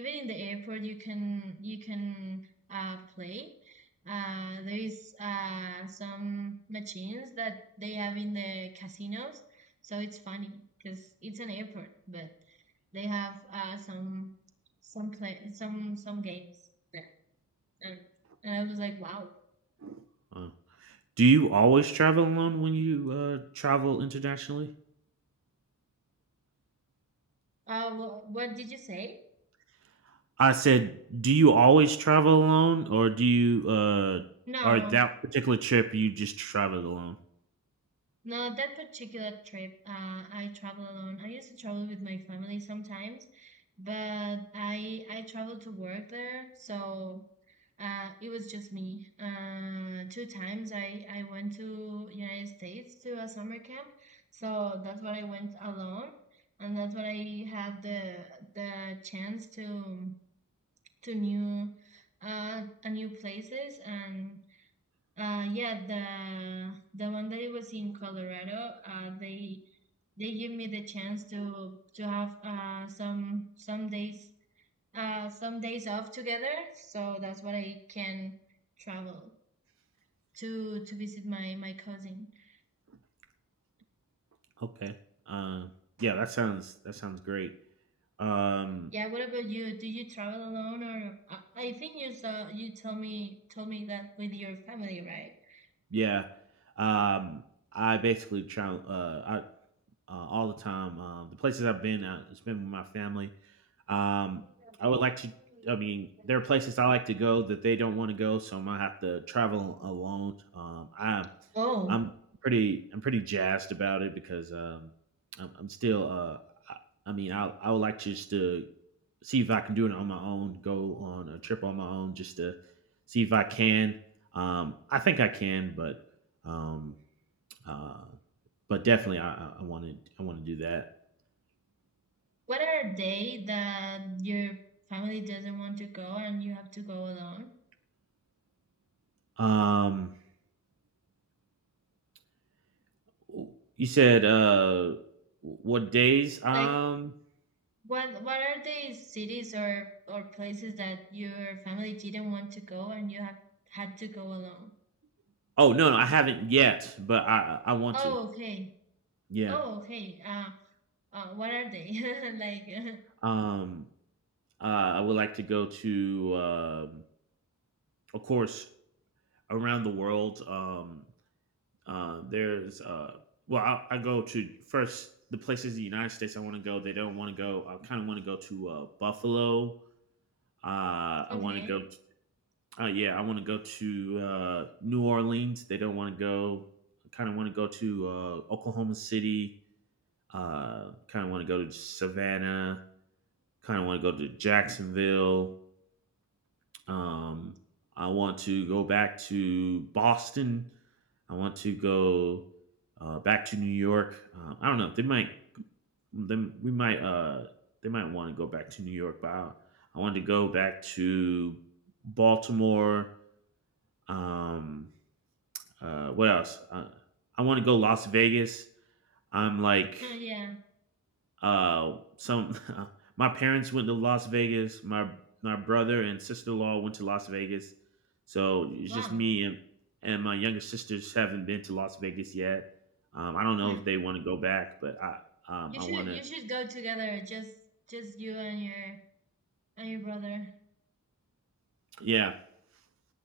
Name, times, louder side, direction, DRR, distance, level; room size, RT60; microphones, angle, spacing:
voice 1, 0.0-2.4 2.7-12.6 12.9-14.3 14.9-16.5 16.9-17.1 17.8-18.0 18.4-19.3 27.7-29.2 34.5-35.0 38.2-47.2 47.8-56.1 56.6-60.2 61.0-64.4 65.2-69.6 70.2-74.3 74.9-78.3 78.8-79.3 80.3-82.6 88.9-95.7 104.6-104.8 105.6-105.7 111.5-112.0 132.5-134.6 134.9-137.5 146.5-146.7 147.8-153.4 153.7-154.7 157.9-158.7 159.5-160.5 161.1-163.0 181.3-181.8 220.0-220.6 228.9-229.2 233.6-233.8 235.7-237.5 237.9-239.0 239.8-240.5, right 3 dB, 35° right, 7 dB, 1.5 m, -37 dB
voice 2, 20.8-24.7 30.4-34.2 34.6-37.2 84.6-85.0 85.3-85.7 86.0-87.5 88.2-88.9 95.9-96.3 96.8-97.4 97.7-99.4 100.1-103.3 103.9-104.4 104.8-105.3 105.6-111.3 111.9-112.1 112.4-114.9 115.3-116.4 116.7-116.8 117.1-118.7 119.2-122.6 123.1-124.0 124.3-126.0 126.4-126.9 127.7-128.1 128.7-130.9 139.4-140.1 143.3-143.5 143.8-145.0 145.4-147.1 155.6-158.1 159.3-159.6 163.2-163.8 164.6-167.0 168.1-168.7 169.5-171.0 171.9-173.2 173.5-179.7 180.6-181.8 182.7-186.6 187.1-189.5 190.3-192.8 193.6-195.5 196.9-197.5 198.0-200.7 201.3-202.4 203.0-205.6 206.1-207.5 207.8-209.5 209.9-211.6 212.0-213.1 214.1-214.9 215.8-216.9 217.4-218.7 219.3-220.2 221.4-222.9 223.2-225.2 225.4-227.7 228.3-229.6 230.0-232.6 233.1-235.2 235.4-236.2 242.0-242.4, right 5 dB, 65° right, 11 dB, 0.5 m, -28 dB
19.0 x 8.4 x 4.4 m, 0.74 s
head